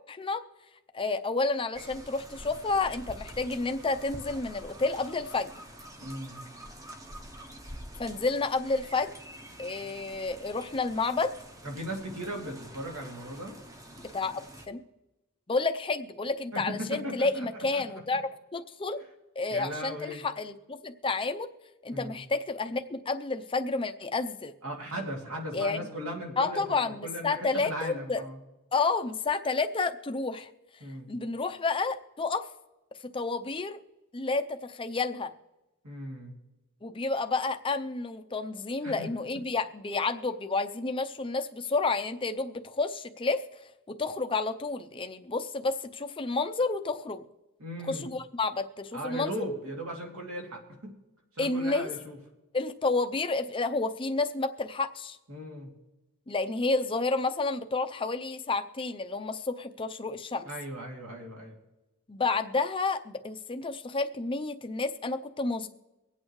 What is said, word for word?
احنا آه، اولا علشان تروح تشوفها انت محتاج ان انت تنزل من الاوتيل قبل الفجر. فنزلنا قبل الفجر، آه، رحنا المعبد. كان في ناس كتيره بتتفرج على الموضوع ده بتاع اطفال. بقول لك حج، بقول لك انت علشان تلاقي مكان وتعرف تدخل آه، عشان تلحق تشوف التعامد انت محتاج تبقى هناك من قبل الفجر ما يأذن. اه حدث حدث بقى الناس يعني كلها من اه كل طبعا من كل الساعة اماكن تلاتة العالم. اه اه من الساعة تلاتة تروح. مم. بنروح بقى تقف في طوابير لا تتخيلها، مم. وبيبقى بقى امن وتنظيم، لانه ايه بيع- بيعدوا بيبقوا عايزين يمشوا الناس بسرعة. يعني انت يا دوب بتخش تلف وتخرج على طول، يعني تبص بس تشوف المنظر وتخرج، تخش جوه مم. المعبد تشوف اه يا المنظر. دوب يا دوب عشان كله يلحق عشان كله يلحق الناس يشوف. الطوابير هو في ناس ما بتلحقش، مم. لان هي الظاهرة مثلا بتقعد حوالي ساعتين اللي هم الصبح بتوع شروق الشمس. ايوه ايوه ايوه ايوه. بعدها ب- بس انت مش متخيل كمية الناس. انا كنت مص...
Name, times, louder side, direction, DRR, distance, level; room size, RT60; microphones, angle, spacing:
voice 1, 0.1-0.4 0.9-5.5 8.0-9.1 9.6-11.3 14.0-14.4 14.7-14.8 15.5-19.0 19.4-21.5 21.8-24.5 25.5-25.8 26.4-28.2 28.7-30.5 31.1-32.5 33.1-33.8 34.1-35.3 36.8-43.4 43.9-47.2 47.9-49.3 51.4-51.9 52.5-55.2 56.3-60.5 62.1-65.7, left 3 dB, 25° left, 8 dB, 0.6 m, -30 dB
sound 1, 1.7-14.7, right 1 dB, 15° right, 0.9 m, -47 dB
voice 2, 6.0-6.4 11.6-13.6 16.5-17.8 19.5-20.2 21.9-22.2 24.6-28.4 30.8-31.1 35.8-36.4 38.8-39.1 47.6-48.1 48.9-50.9 51.3-52.2 55.3-55.7 60.4-61.6, equal, 70° right, 0 dB, 2.5 m, -38 dB
24.0 x 8.6 x 3.2 m, 1.0 s
head